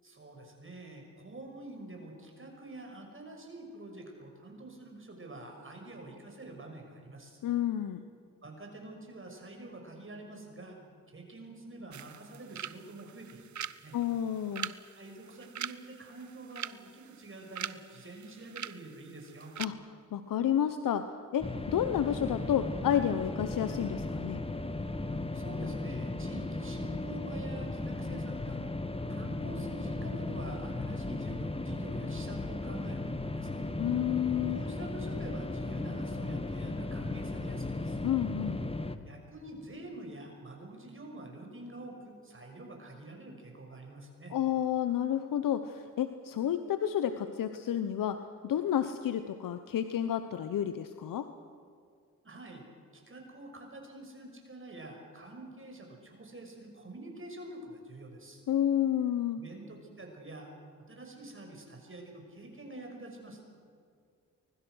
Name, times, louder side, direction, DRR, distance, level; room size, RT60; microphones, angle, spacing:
voice 1, 0.0-7.4 8.4-10.8 11.1-14.0 15.0-19.5 25.3-28.6 29.1-33.6 34.5-38.0 39.1-44.4 52.2-52.6 52.9-58.4 59.3-60.5 60.9-63.4, right 2 dB, 40° right, 2 dB, 5.8 m, -47 dB
voice 2, 7.4-8.0 13.9-14.7 19.6-19.7 20.1-24.4 33.8-34.6 38.0-38.7 44.3-51.3 58.5-59.4, left 10 dB, 80° left, 10 dB, 0.9 m, -30 dB
sound 1, 11.9-19.7, right 10 dB, 60° right, 0.8 m, -43 dB
sound 2, 21.4-39.0, left 2 dB, 15° left, 1.5 m, -36 dB
24.5 x 21.0 x 6.4 m, 2.2 s
cardioid pair, 55°, 32 cm